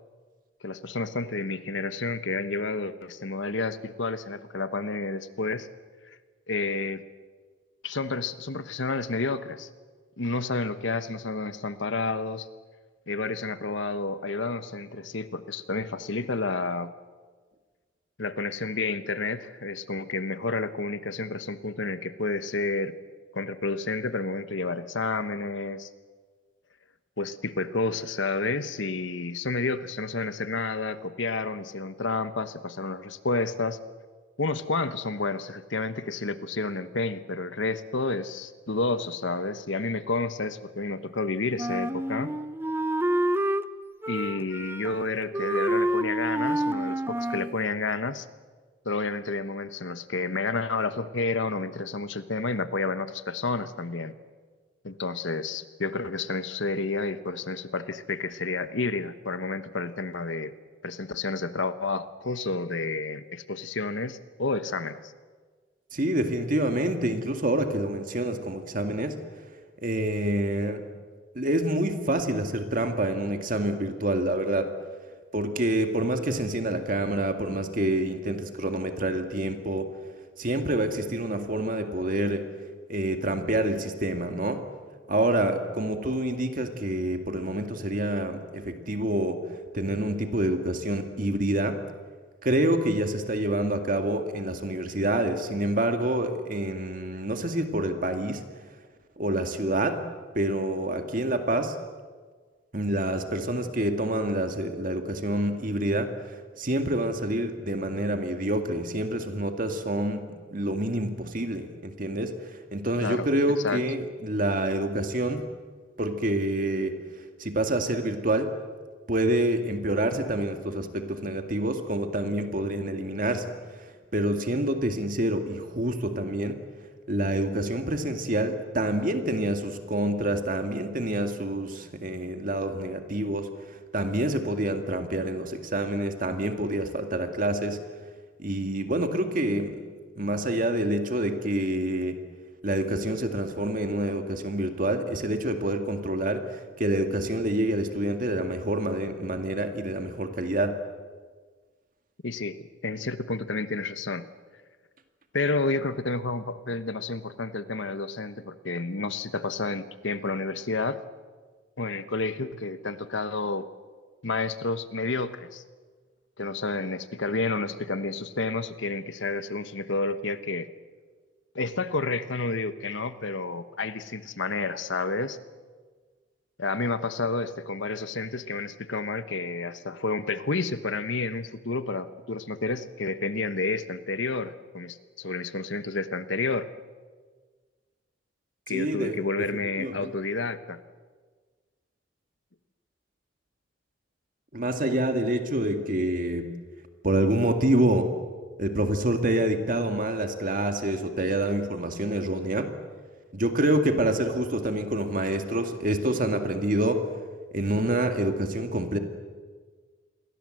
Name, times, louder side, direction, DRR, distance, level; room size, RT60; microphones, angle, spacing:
voice 1, 0.6-5.7 6.1-6.2 6.5-7.0 7.8-9.7 10.2-12.5 13.1-16.9 18.2-22.9 23.3-25.9 27.2-33.8 34.4-42.3 44.1-48.2 48.8-54.1 54.8-60.5 60.8-65.0 113.0-113.3 113.6-113.8 152.2-154.3 155.3-161.0 161.8-163.7 164.2-165.6 166.4-170.7 171.5-175.4 176.6-186.7 188.7-190.8, left 3 dB, 90° left, 13 dB, 1.2 m, -30 dB
Wind instrument woodwind instrument, 41.6-43.7 44.0-45.1 45.3-47.5, right 1 dB, 10° right, 0.7 m, -28 dB
voice 2, 65.9-69.2 69.8-70.9 71.4-74.7 75.3-79.9 80.4-82.5 82.9-84.6 85.1-89.4 89.7-91.8 92.4-98.4 99.2-100.0 100.3-101.8 102.7-110.3 110.5-115.4 116.0-117.0 117.4-118.5 119.1-123.5 123.8-126.6 127.1-137.8 138.4-139.8 140.2-142.2 142.6-150.8 188.7-189.2 189.8-190.1 194.5-196.5 197.0-198.1 198.6-202.7 203.3-207.0 207.5-209.0, right 1 dB, 45° right, 6 dB, 2.1 m, -27 dB
28.5 x 22.5 x 7.8 m, 1.5 s
head